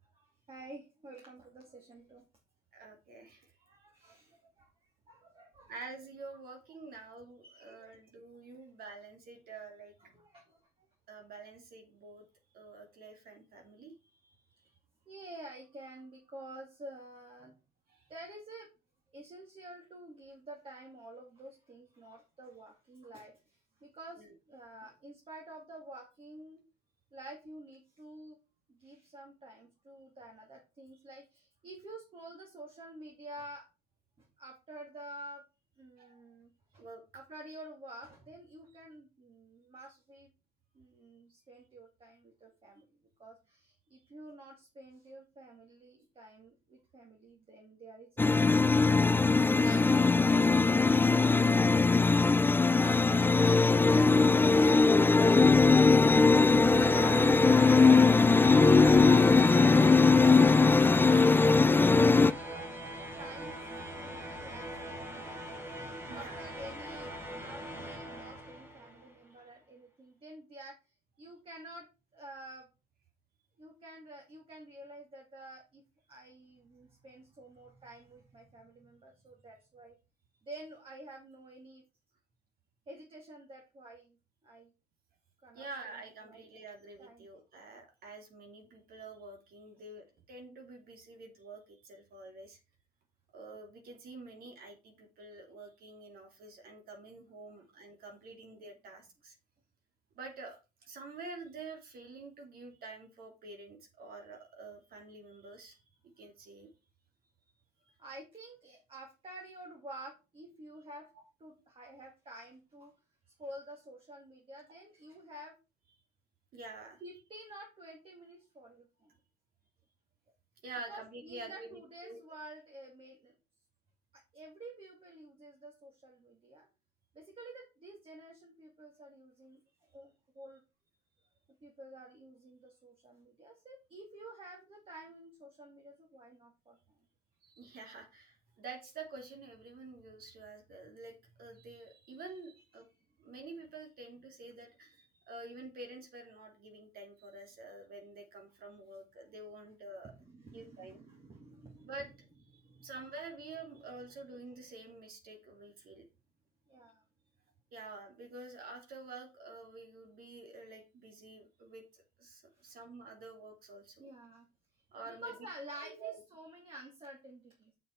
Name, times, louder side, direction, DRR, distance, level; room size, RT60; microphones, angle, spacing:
voice 1, 0.1-2.2 3.7-4.7 5.1-5.7 6.9-7.1 7.4-8.1 10.0-10.9 15.1-17.6 18.1-18.7 19.1-26.6 27.1-28.4 28.7-33.7 34.2-35.4 35.8-36.8 37.1-40.3 40.7-42.9 43.2-52.2 52.5-55.8 56.7-58.3 58.8-59.3 60.0-62.7 63.2-63.7 64.0-65.7 66.1-70.8 71.2-72.7 73.6-75.8 76.1-79.9 80.4-81.8 82.9-84.2 84.4-84.7 85.4-86.0 86.2-86.5 87.0-87.3 108.0-111.1 111.4-112.9 113.4-115.6 117.0-119.1 120.9-123.3 124.1-126.7 127.1-129.6 129.9-130.6 131.6-136.8 150.0-151.9 152.5-152.9 156.7-157.0 162.6-162.8 164.0-164.5 165.1-167.7, right 1 dB, 35° right, 0 dB, 2.5 m, -50 dB
voice 2, 2.7-3.5 5.7-9.9 11.1-12.2 12.5-14.7 17.9-18.1 24.1-24.3 36.0-36.3 36.8-37.0 52.8-53.3 59.0-59.1 66.1-66.4 85.5-92.6 93.3-99.3 100.1-105.8 106.2-106.7 116.5-117.0 120.6-122.2 137.4-142.9 143.2-150.1 150.5-151.0 151.8-152.1 152.5-156.0 157.7-161.8 162.2-164.1 164.9-165.4 165.8-166.2, right 3 dB, 60° right, 3 dB, 2.8 m, -48 dB
sound 1, 48.2-62.3, left 4 dB, 10° left, 0.4 m, -21 dB
sound 2, 56.0-69.0, right 1 dB, 15° right, 2.6 m, -39 dB
7.3 x 6.6 x 4.6 m, 0.29 s
cardioid pair, 110°, 17 cm